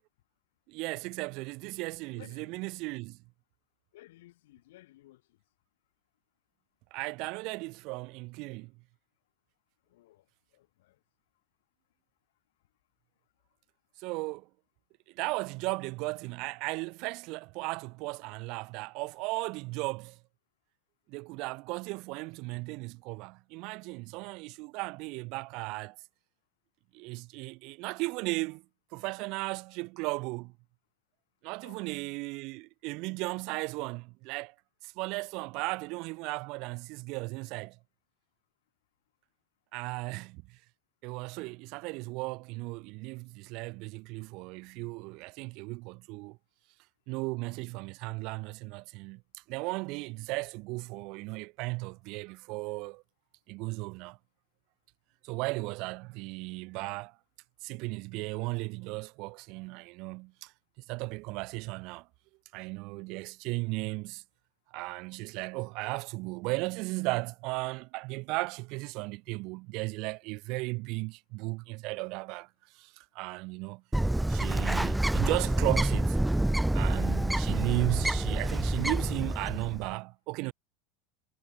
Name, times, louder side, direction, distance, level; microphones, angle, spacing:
voice 1, 0.7-3.2 6.9-8.7 14.0-14.5 15.1-20.2 21.1-26.0 26.9-28.6 28.9-30.5 31.4-34.5 34.8-37.8 39.7-40.6 41.0-46.4 47.1-53.0 53.5-54.2 55.2-57.2 57.6-60.5 60.9-62.1 62.5-64.2 64.7-72.5 72.7-73.8 74.3-76.2 76.7-80.5, right 25 dB, 60° right, 1.0 m, -36 dB
voice 2, 2.1-2.5 3.9-5.2 9.9-10.2 10.5-11.0 31.5-32.0, left 16 dB, 75° left, 2.8 m, -56 dB
Bird, 73.9-79.9, right 1 dB, 5° right, 0.4 m, -28 dB
hypercardioid pair, 100°, 0 cm